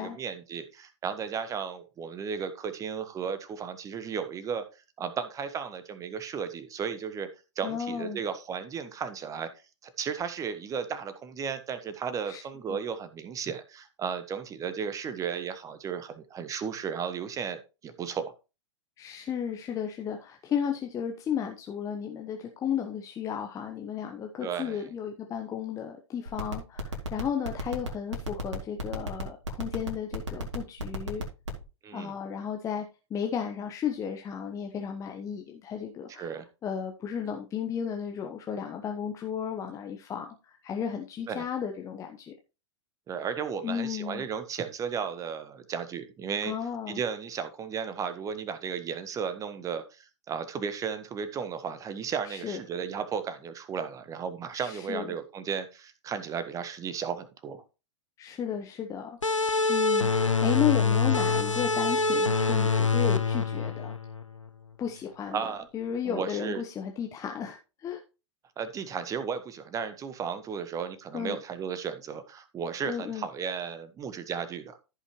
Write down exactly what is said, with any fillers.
个面积，然后再加上我们的这个客厅和厨房其实是有一个啊、半开放的这么一个设计，所以就是整体的这哦，个环境看起来，它其实它是一个大的空间，但是它的风格是，又很明显，呃，整体的这个视觉也好，就是很很舒适，然后流线也不错。是是的是的，听上去就是既满足了你们的这功能的需要哈，你们两个各自对，有一个办公的地方，然后呢，它又很符合这个空间的这个布局，嗯，啊，然后在美感上、视觉上你也非常满意。它这个，是，呃，不是冷冰冰的那种，说两个办公桌儿往那儿一放，还是很居对。家的这种感觉。对，而且我们很喜欢这嗯，种浅色调的家具，因为毕哦，竟你小空间的话，如果你把这个颜色弄得啊、特别深、特别重的话，它一下儿那个视是，觉的压迫感就出来了，然后马上就会让这个是，空间看起来比它实际小很多。是的是的。嗯，哎，那有没有哪一个单品是你绝对拒绝的，不喜欢啊、的？比如有的人不我是喜欢地毯。呃，地毯其实我也不喜欢，但是租房住的时候你可能没有嗯，太多的选择。我是很讨嗯嗯。厌木质家具的，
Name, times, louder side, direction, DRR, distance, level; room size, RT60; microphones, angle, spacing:
voice 1, 0.0-4.6 5.0-7.3 7.5-9.5 9.8-18.3 24.4-24.8 31.8-32.2 36.1-36.4 41.3-41.4 43.1-46.5 46.9-57.6 65.3-65.6 66.0-66.6 68.6-74.8, right 6 dB, 20° right, 11 dB, 1.3 m, -34 dB
voice 2, 7.6-8.2 12.3-12.4 12.7-12.8 19.0-31.2 31.9-32.8 33.1-36.3 36.6-42.3 43.6-44.3 46.4-47.0 52.2-52.6 54.5-55.2 58.2-59.2 59.7-64.0 64.8-68.0 71.1-71.4 72.9-73.3, left 8 dB, 20° left, 3 dB, 1.0 m, -34 dB
sound 1, 26.3-31.6, equal, 70° right, 2.9 m, -32 dB
sound 2, 59.2-64.5, left 4 dB, 85° left, 0.7 m, -25 dB
14.5 x 5.6 x 3.1 m, 0.30 s
figure-of-eight pair, 100°, 16 cm